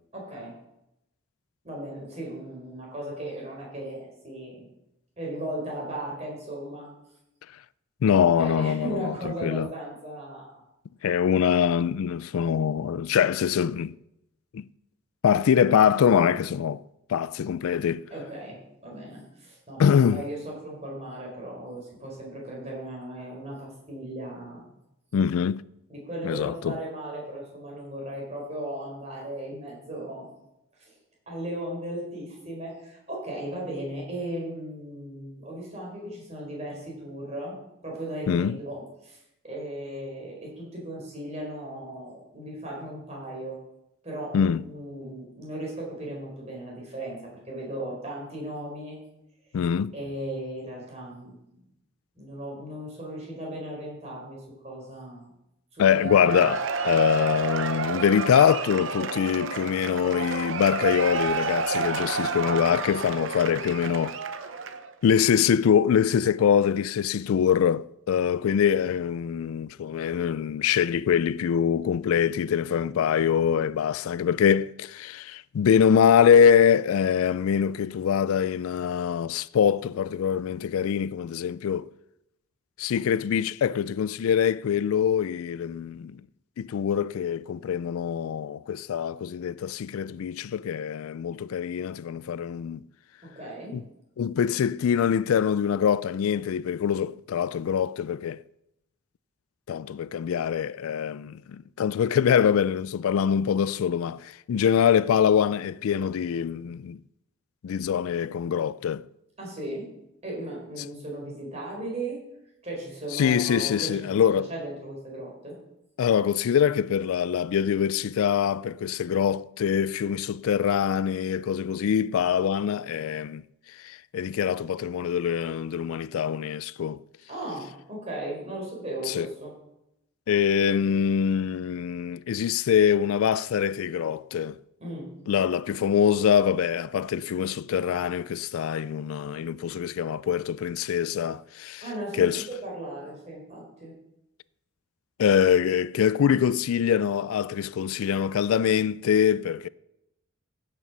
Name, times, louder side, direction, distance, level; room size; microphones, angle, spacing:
voice 1, 0.1-0.5 1.6-4.7 5.2-6.9 8.4-10.6 18.1-24.6 25.9-30.3 30.8-30.9 31.3-37.6 37.8-39.2 39.4-43.6 44.0-49.0 49.9-51.6 52.1-55.3 55.7-56.4 93.2-93.8 109.4-109.9 110.2-112.2 112.6-115.6 127.3-129.5 134.8-135.1 141.8-143.9, right 1 dB, 30° right, 4.5 m, -36 dB
voice 2, 8.0-9.7 11.0-14.0 14.5-14.6 15.2-16.8 17.1-18.1 19.8-20.2 25.1-25.6 26.2-26.8 38.3-38.6 44.3-44.6 49.5-49.9 55.8-64.2 65.0-81.9 82.8-86.2 86.6-92.8 93.7-93.8 94.2-98.4 99.7-107.0 107.6-109.1 113.1-114.5 116.0-123.4 123.8-127.0 129.1-129.3 130.3-134.6 135.3-141.8 142.1-142.4 145.2-149.7, left 8 dB, 85° left, 0.3 m, -24 dB
Cheering / Applause / Crowd, 56.0-64.9, right 4 dB, 65° right, 0.8 m, -30 dB
15.0 x 6.9 x 6.0 m
head